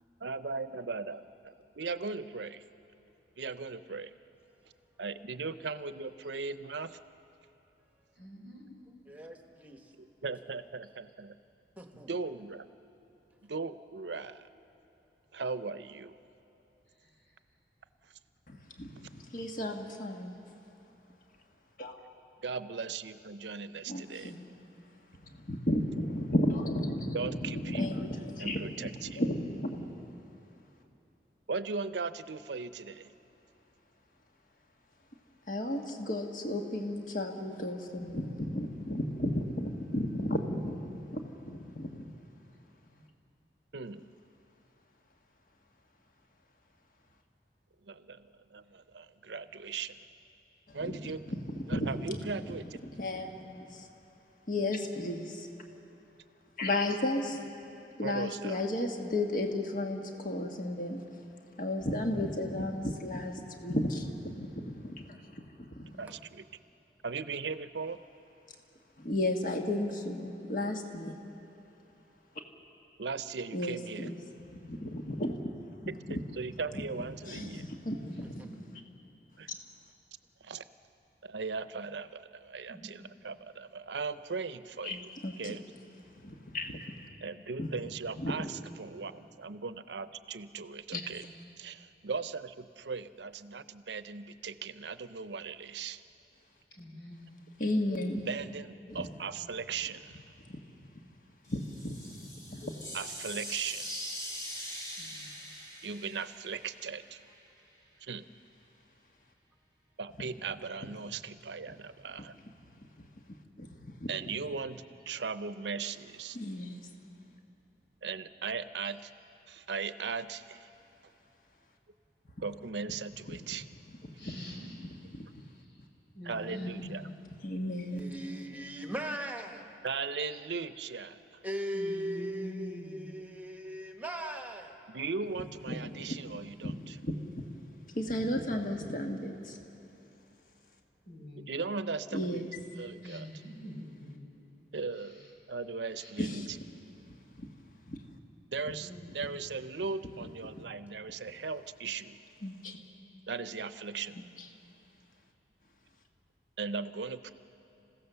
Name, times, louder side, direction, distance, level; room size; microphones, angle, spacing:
voice 1, 0.2-2.6 3.4-4.1 5.0-7.0 10.0-11.4 11.9-12.7 13.4-14.5 15.3-16.1 22.4-24.3 27.1-27.9 28.4-29.2 31.5-33.1 43.7-44.1 47.8-50.0 50.7-51.2 51.7-52.8 58.0-58.6 66.0-66.4 67.0-68.0 73.0-74.1 76.1-77.6 79.4-79.5 80.4-80.6 81.2-85.1 85.4-85.6 87.2-91.3 91.6-96.0 98.3-100.2 102.9-103.9 105.8-107.2 108.0-108.3 110.0-112.3 114.1-116.4 118.0-119.1 119.5-120.7 122.4-123.7 126.2-127.0 129.8-131.4 134.9-137.0 141.4-142.4 142.8-143.3 144.7-146.4 148.5-152.2 153.3-154.2 156.6-157.3, right 4 dB, 85° right, 0.7 m, -38 dB
voice 2, 8.2-8.6 17.0-17.1 42.8-43.0 78.0-78.7 82.7-83.0 96.7-97.4 105.0-105.5 124.2-124.9 125.6-125.8 126.1-127.0 131.7-133.1 141.1-141.5 143.0-144.3 145.2-145.3 146.0-146.1 148.6-149.4, left 1 dB, 85° left, 4.6 m, -45 dB
voice 3, 9.1-9.9 11.8-12.1 66.1-66.2 78.2-78.5 127.9-129.8 131.4-134.8, equal, 10° right, 1.1 m, -39 dB
voice 4, 18.5-20.3 21.8-21.9 23.9-24.5 25.2-27.2 27.4-30.1 35.5-42.1 50.7-51.9 53.0-53.9 54.5-55.5 56.6-57.4 58.0-61.0 61.6-66.0 69.0-71.2 73.5-74.2 74.5-75.6 76.1-76.2 76.7-76.8 77.2-78.4 84.8-85.6 86.2-86.9 87.6-87.7 88.2-88.5 90.9-91.0 97.6-98.3 98.9-99.0 100.5-100.6 101.5-102.1 102.5-102.8 113.6-114.3 116.3-116.8 123.3-123.4 124.1-124.4 125.1-125.3 127.4-128.1 135.7-136.2 136.4-136.8 137.0-137.3 137.9-139.6 142.1-142.5 146.2-146.4 147.4-147.5 147.9-148.0 152.4-152.8 154.2-154.3, left 1 dB, 50° left, 1.5 m, -34 dB
sound 1, 101.4-107.3, equal, 20° left, 2.2 m, -42 dB
28.5 x 16.0 x 6.9 m
head